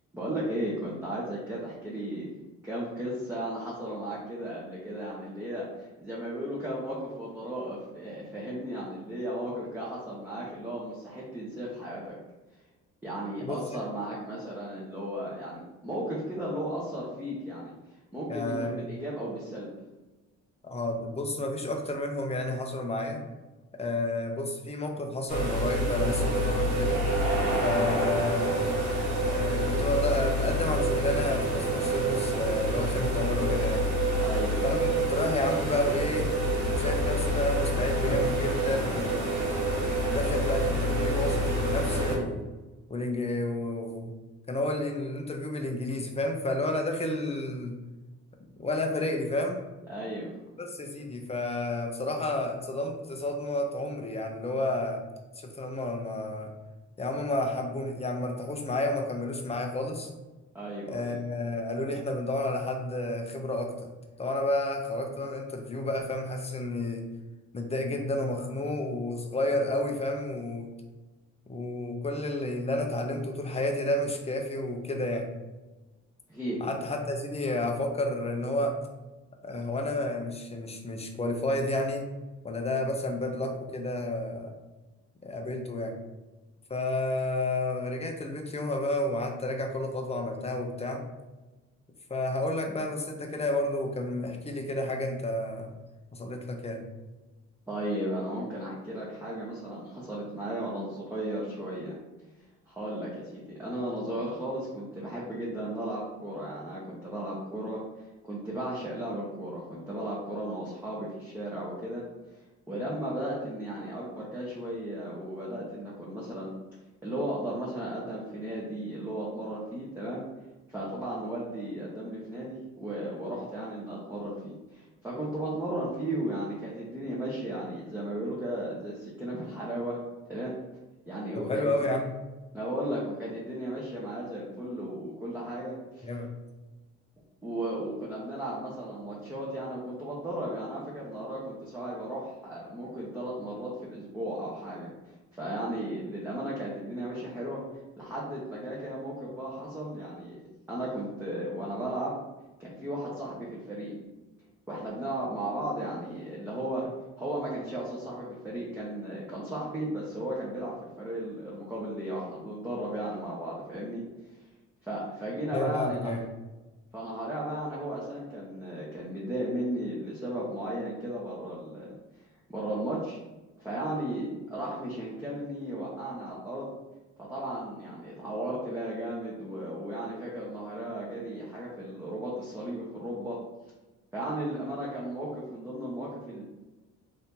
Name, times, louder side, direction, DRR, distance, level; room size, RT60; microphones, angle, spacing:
voice 1, 0.1-2.3 2.6-12.2 13.0-17.7 18.1-19.7 27.7-28.0 34.2-34.6 49.9-50.3 60.5-61.2 76.3-76.6 97.7-102.0 102.7-107.8 108.2-112.0 112.7-116.5 117.0-120.2 120.7-130.0 130.3-130.5 131.1-131.7 132.5-136.1 137.4-144.9 145.3-147.6 148.0-150.4 150.7-152.1 152.6-153.9 154.7-156.9 157.2-164.0 164.8-166.1 166.9-171.9 172.5-173.2 173.6-176.7 177.2-183.4 184.1-186.4, right 1 dB, 5° right, -7 dB, 0.8 m, -35 dB
voice 2, 13.4-13.8 18.3-18.9 20.6-23.2 23.7-27.0 27.6-28.7 29.3-33.8 34.6-36.3 36.7-39.6 40.1-42.4 42.9-44.1 44.5-47.7 48.6-49.7 50.6-55.0 55.4-56.5 57.0-60.1 60.9-63.7 64.2-67.0 67.5-70.7 71.5-75.3 76.6-78.8 79.4-82.0 82.4-84.5 85.2-86.0 86.7-91.0 92.1-95.7 96.1-96.8 131.4-132.1 136.0-136.3 165.5-166.2, left 1 dB, 20° left, 3 dB, 0.6 m, -31 dB
ambiant hangar sound, 25.3-42.2, right 1 dB, 90° right, 1.3 m, -27 dB
2.8 x 2.7 x 3.6 m, 1.1 s
cardioid pair, 90°, 30 cm